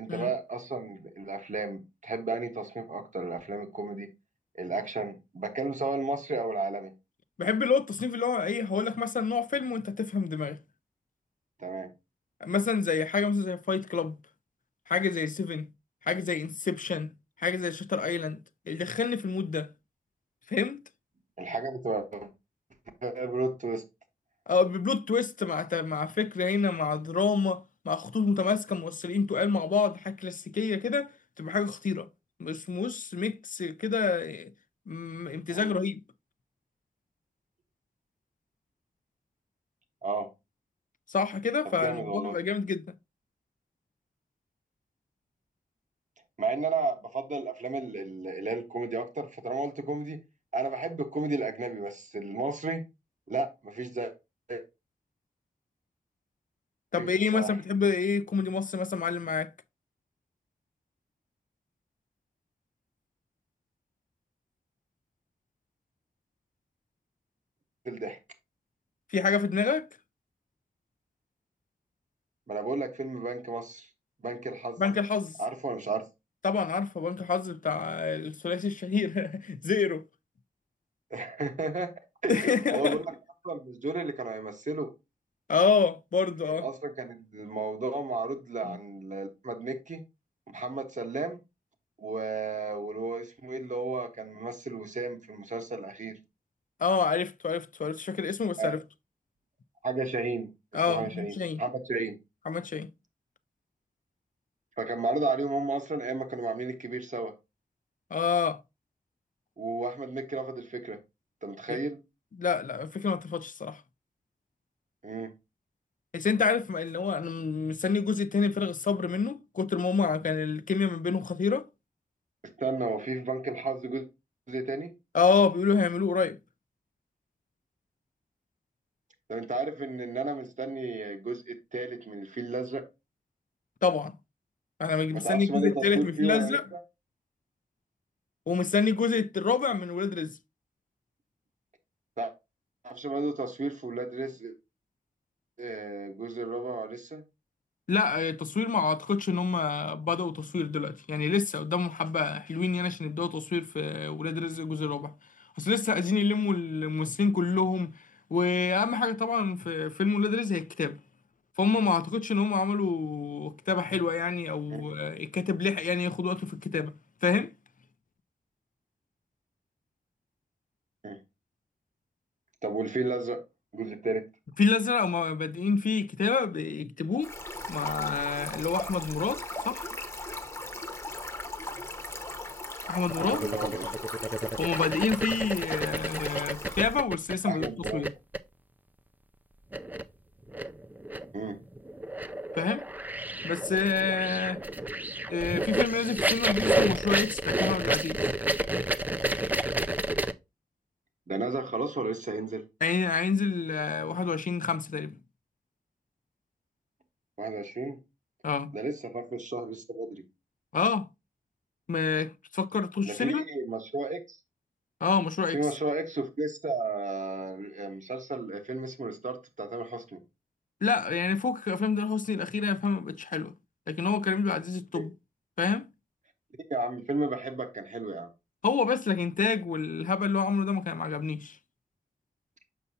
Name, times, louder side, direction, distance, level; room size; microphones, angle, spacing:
voice 1, 0.0-4.1 4.5-6.9 11.6-11.9 21.4-22.3 23.0-23.8 35.5-35.7 40.0-40.3 41.6-42.4 46.4-50.2 50.5-52.8 53.3-54.1 54.5-54.6 57.0-57.6 67.8-68.2 72.5-73.9 74.2-74.8 75.4-76.0 81.1-81.9 82.2-83.1 83.4-84.9 86.5-90.0 90.5-91.4 92.0-96.2 98.6-98.8 99.8-102.2 104.8-107.3 109.6-111.0 111.4-112.0 115.0-115.3 122.6-124.0 124.5-124.9 129.3-132.8 135.1-136.8 142.2-142.3 142.8-144.5 145.6-147.2 149.8-150.0 164.7-164.8 171.0-171.2 172.6-173.4 173.7-174.3 183.2-183.9 187.5-188.1 191.3-191.6 201.3-202.6 207.4-208.0 208.7-210.2 213.0-214.4 215.5-220.2 224.9-225.1 226.7-228.3, right 3 dB, 55° right, 1.2 m, -33 dB
voice 2, 7.4-10.6 12.4-14.2 14.9-15.7 16.0-17.1 17.4-18.4 18.7-19.7 20.5-20.8 24.5-31.1 31.4-32.1 32.4-34.5 34.9-36.0 41.1-42.8 56.9-59.5 69.1-69.9 74.8-75.4 76.4-80.0 82.3-83.0 85.5-86.7 88.7-88.8 96.8-98.8 100.7-101.6 102.5-102.9 108.1-108.6 111.7-111.8 112.4-113.8 116.1-121.7 125.1-126.4 133.8-134.1 134.8-136.6 138.5-140.3 147.9-155.1 155.6-157.9 158.3-161.0 161.6-166.9 167.2-167.5 174.6-177.3 177.7-179.9 182.8-183.4 184.6-187.7 187.9-188.1 192.5-192.8 193.4-194.6 195.3-198.2 202.8-205.2 208.4-208.7 210.7-211.1 211.9-213.4 215.0-215.6 220.8-223.5 223.9-225.1 225.6-225.9 228.6-231.6, left 5 dB, 60° left, 0.5 m, -28 dB
Stream, 177.2-187.0, left 2 dB, 15° left, 1.0 m, -38 dB
sound 1, 183.1-187.3 187.6-188.4 189.7-190.0 190.5-191.4 191.7-200.3, right 1 dB, 10° right, 0.4 m, -30 dB
6.8 x 5.4 x 2.7 m
cardioid pair, 50°, 15 cm